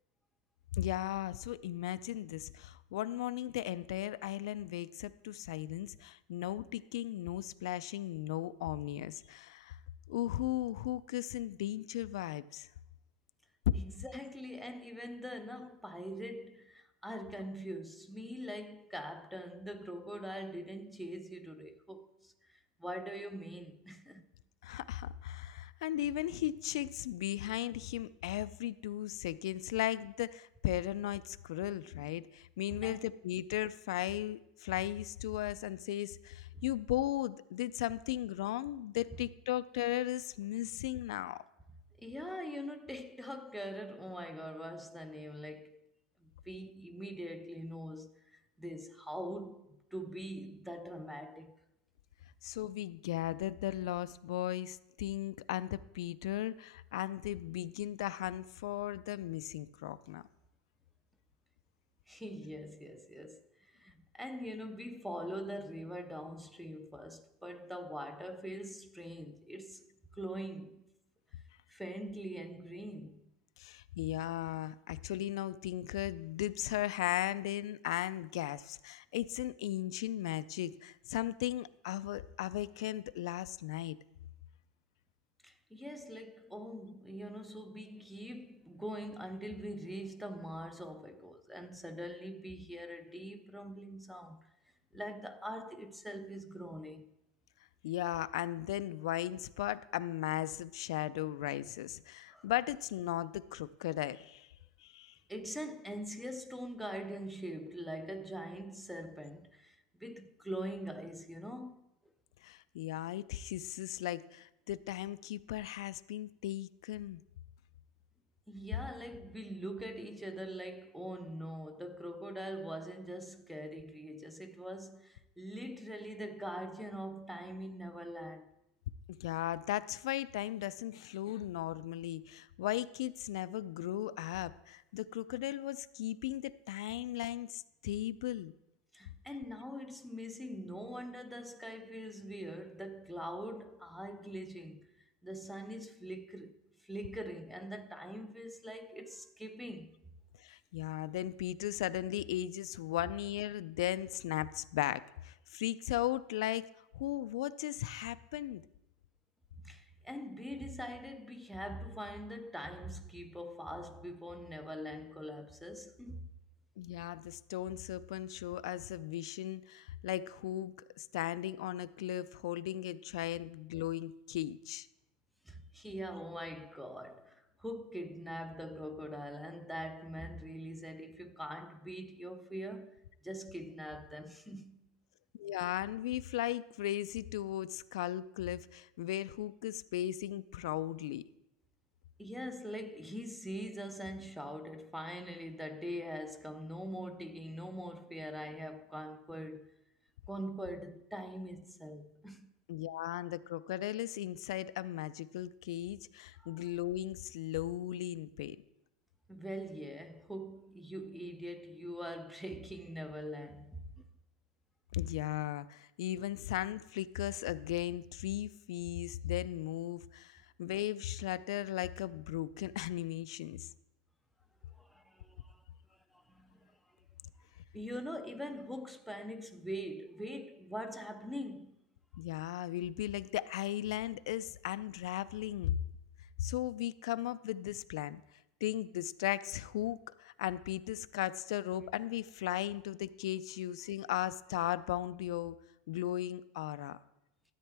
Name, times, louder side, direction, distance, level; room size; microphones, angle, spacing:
voice 1, 0.7-9.8 10.1-12.7 24.6-41.4 52.4-60.2 73.6-84.0 97.8-104.5 104.8-105.2 112.4-117.2 129.1-138.5 150.4-156.7 156.9-158.6 166.8-174.9 185.3-191.2 202.7-208.6 214.9-223.7 232.1-235.8 236.4-238.2 238.6-245.6 245.9-247.0, left 14 dB, 80° left, 0.3 m, -36 dB
voice 2, 13.7-24.3 32.7-33.0 36.5-36.6 42.0-45.8 46.2-51.6 62.1-69.9 70.1-70.9 71.7-73.3 85.4-94.5 94.9-97.1 102.3-102.5 105.3-111.9 118.5-128.5 138.9-144.9 145.2-150.0 159.6-166.3 175.4-184.8 192.2-199.7 200.3-202.5 206.4-206.6 209.3-214.1 224.8-225.6 225.9-226.8 227.7-231.8, equal, ahead, 0.4 m, -43 dB
13.0 x 8.1 x 3.4 m
supercardioid pair, 180°, 3 cm